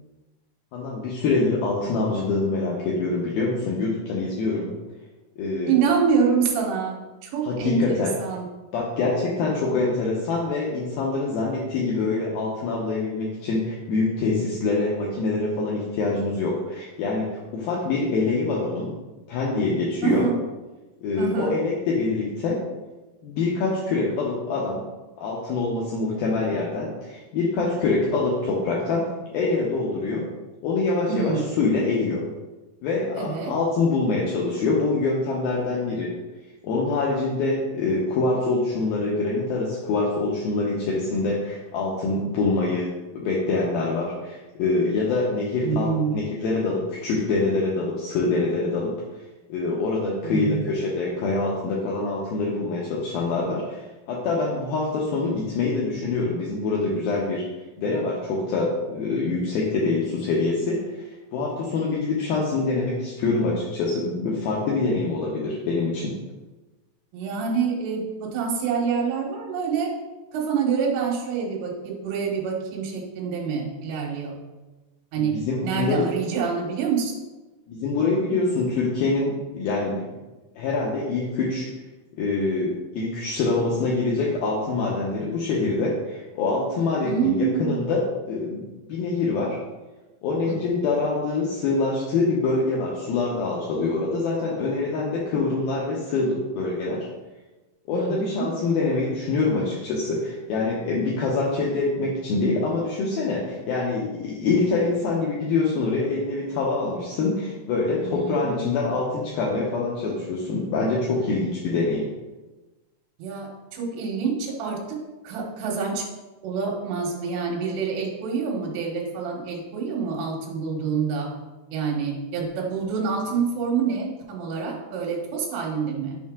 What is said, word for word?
Handan bir süredir altın avcılığını merak ediyorum biliyor musun? YouTube'dan izliyorum. Ee, İnanmıyorum sana. Çok Hakikaten enteresan. bak gerçekten çok enteresan ve insanların zannettiği gibi öyle altın avlayabilmek için büyük tesislere, makinelere falan ihtiyacımız yok. Yani ufak bir eleği var onun. Pen diye Hı geçiyor. hı, hı Ee, o hı. elekle birlikte birkaç kürek alıp adam altın olması muhtemel yerden birkaç kürek alıp topraktan eleğe dolduruyor. Onu yavaş yavaş Hmm, suyla eliyor ve a- evet. altın bulmaya çalışıyor. Bu yöntemlerden biri. Onun haricinde e, kuvars oluşumları, granit arası kuvars oluşumları içerisinde altın bulmayı bekleyenler var. E, ya da nehir alt, Hmm, nehirlere dalıp, küçük derelere dalıp, sığ derelere dalıp e, orada hı kıyıda hı. köşede, kaya altında kalan altınları bulmaya çalışanlar var. Hatta ben bu hafta sonu gitmeyi de düşünüyorum. Bizim burada güzel bir dere var. Çok da e, yüksek de değil su seviyesi. Bu hafta sonu bir gidip şansımı denemek istiyorum açıkçası. Farklı bir deneyim olabilir benim için. Yani e, potansiyel yerler var mı öyle kafana göre ben şuraya bir bakayım, buraya bir bakayım şeklinde mi ilerliyor? Hani Bizim nerede burayı arayacağını biliyor musun? bizim burayı biliyorsun Türkiye'nin yani herhalde ilk üç e, ilk üç sıralamasına girecek altın madenleri bu şehirde. O altın madeninin Hmm, yakınında e, bir nehir var. O nehrin daraldığı, sığlaştığı bir bölge var. Sular da alçalıyor orada. Zaten önerilen de kıvrımlar ve sığ bölgeler. hı Orada bir hı. şansımı denemeyi düşünüyorum açıkçası. Yani e, bir kazanç elde etmek için değil ama düşünsene yani ilkel insan gibi gidiyorsun oraya eline bir tava almışsın. Böyle toprağın Hmm. içinden altın çıkarmaya falan çalışıyorsun. Bence çok ilginç bir deneyim. Ya çok ilginç artık ka- kazanç olamaz mı? Yani birileri el koyuyor mu? Devlet falan el koyuyor mu altın bulduğunda? Yani ya da bulduğun altının formu ne tam olarak? Böyle toz halinde mi?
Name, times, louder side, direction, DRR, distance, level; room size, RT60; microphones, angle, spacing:
voice 1, 0.7-4.7 5.4-5.7 7.4-8.1 8.7-19.0 19.3-20.3 21.0-22.6 23.2-24.8 25.2-29.1 29.3-30.3 30.6-32.3 32.8-36.1 36.6-48.9 49.5-57.4 57.8-66.1 75.2-76.1 77.7-80.2 80.6-81.7 82.2-89.6 90.2-97.1 97.9-112.1, left 3 dB, 90° left, -4 dB, 2.1 m, -25 dB
voice 2, 5.7-7.0 7.2-8.5 20.0-20.4 21.2-21.6 31.1-31.4 33.2-33.5 45.6-46.2 50.2-50.6 67.1-69.9 70.3-74.3 75.1-75.4 75.6-77.1 87.0-87.8 90.5-90.6 97.9-98.5 108.0-108.7 113.2-115.0 115.2-116.0 116.4-121.3 121.7-126.2, right 6 dB, 75° right, -1 dB, 3.1 m, -26 dB
6.5 x 4.5 x 3.6 m, 1.1 s
omnidirectional pair, 5.3 m